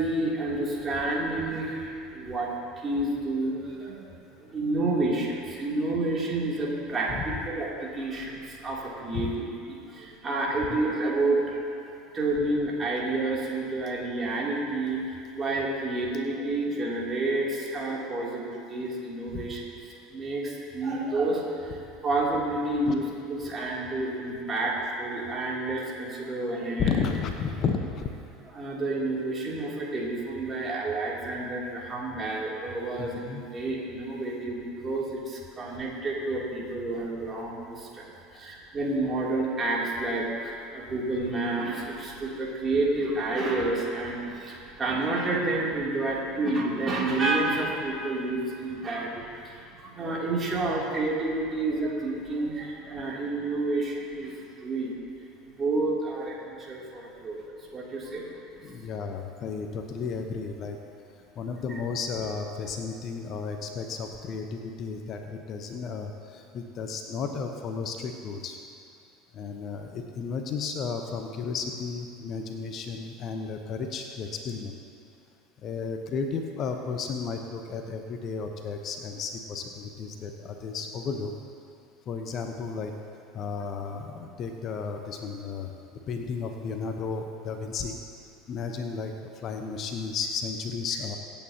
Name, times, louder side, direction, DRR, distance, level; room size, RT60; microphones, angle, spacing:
voice 1, 0.0-15.0 15.3-19.6 20.1-26.9 28.5-38.0 38.3-55.0 55.6-58.3, right 2 dB, 25° right, -4 dB, 3.0 m, -29 dB
voice 2, 26.8-28.1 33.0-33.4 38.3-38.4 58.6-60.8 61.4-68.6 69.3-74.8 75.6-81.3 82.1-82.9 83.3-85.7 86.1-88.0 88.5-91.2, left 5 dB, 40° left, 4 dB, 0.9 m, -33 dB
24.5 x 8.8 x 2.9 m, 2.6 s
figure-of-eight pair, 70°, 0 cm